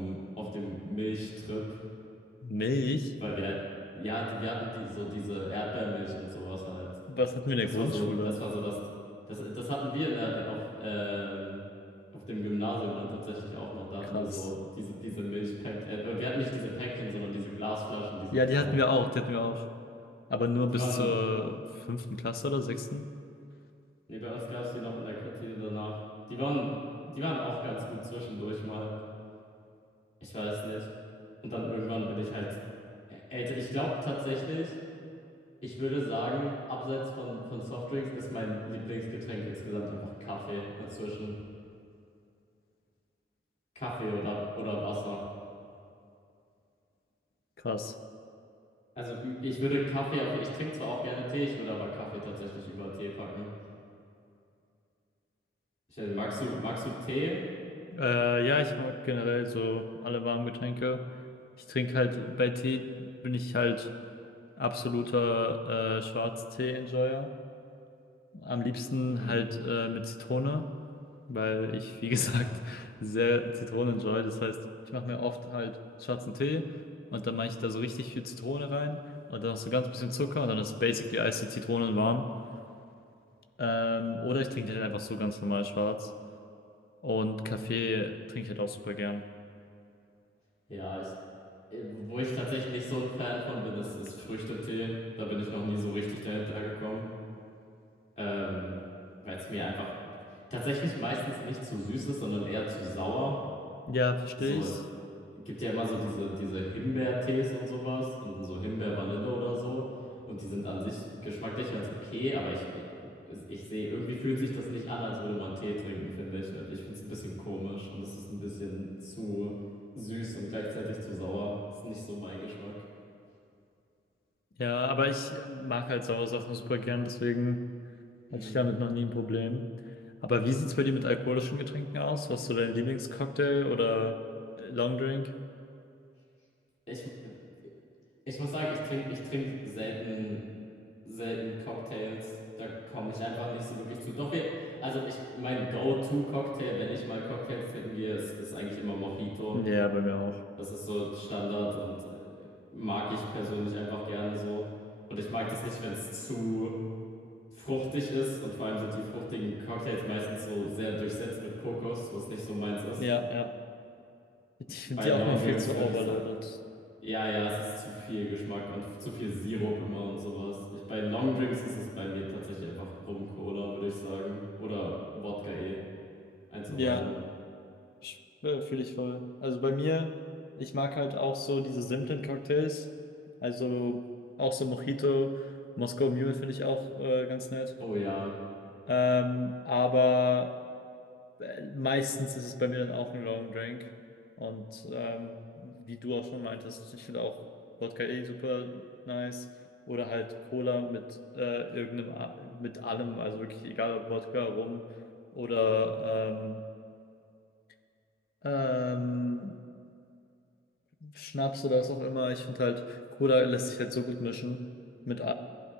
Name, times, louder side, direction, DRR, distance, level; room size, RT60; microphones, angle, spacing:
voice 1, 0.0-1.8 3.2-3.5 3.9-6.9 7.8-8.7 9.3-11.6 12.3-18.8 20.7-21.1 24.1-26.0 26.3-26.7 27.1-28.9 30.2-30.9 31.4-32.5 33.1-34.7 35.6-41.3 43.8-45.2 49.0-53.5 55.9-57.4 69.1-69.4 72.1-72.5 90.7-91.1 91.7-97.0 98.2-98.7 99.2-99.9 100.5-103.4 104.4-104.7 105.3-109.8 110.3-119.5 120.0-121.5 121.8-122.7 128.3-128.7 136.9-137.3 138.3-140.4 141.0-142.3 142.6-144.5 144.8-149.6 150.6-154.6 155.1-156.7 157.5-163.0 165.0-166.2 167.0-175.8 176.5-177.1 187.8-188.3, equal, 40° left, -6 dB, 2.3 m, -35 dB
voice 2, 2.4-3.1 7.1-8.4 14.1-14.3 18.3-19.7 20.3-23.1 47.6-47.9 57.9-61.0 61.7-62.8 63.2-63.9 64.6-67.3 68.4-70.6 71.3-74.6 74.9-76.6 77.1-79.0 79.3-82.2 83.6-86.1 87.0-89.3 103.9-104.7 124.6-127.6 128.3-129.6 130.2-134.2 134.6-135.3 149.5-150.4 163.0-163.5 164.7-166.5 176.7-177.1 178.0-178.2 178.4-180.1 180.6-182.8 183.4-184.0 184.4-185.4 185.8-187.7 188.9-190.5 191.4-193.8 194.4-195.4 195.6-197.4 197.8-199.4 199.9-201.0 201.3-204.8 205.3-206.6 208.4-209.6 211.0-214.6 215.1-215.3, left 3 dB, 55° left, 9 dB, 0.5 m, -30 dB
15.0 x 11.0 x 2.3 m, 2.5 s
head